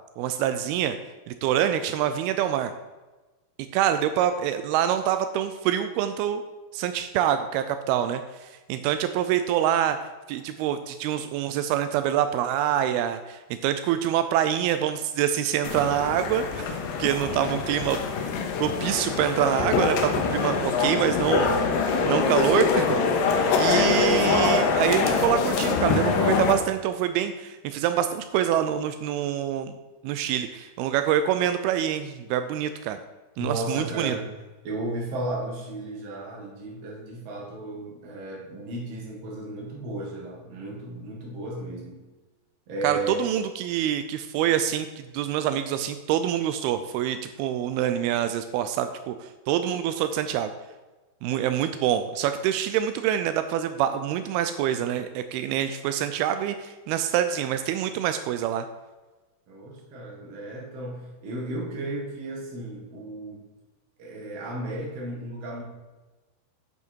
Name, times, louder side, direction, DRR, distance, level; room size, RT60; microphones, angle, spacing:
voice 1, 0.2-1.0 1.3-2.7 3.7-6.4 6.7-10.0 10.3-18.3 18.6-21.5 22.0-23.0 23.3-29.8 30.0-33.0 33.4-34.2 42.8-50.5 51.2-58.7, right 10 dB, 90° right, 10 dB, 2.2 m, -26 dB
sound 1, 15.6-26.5, left 4 dB, 75° left, 3.1 m, -24 dB
voice 2, 33.4-34.2 34.6-42.0 42.7-43.3 59.5-63.4 64.0-65.6, right 1 dB, 45° right, -2 dB, 2.3 m, -34 dB
8.4 x 8.2 x 4.5 m, 1.2 s
omnidirectional pair, 5.0 m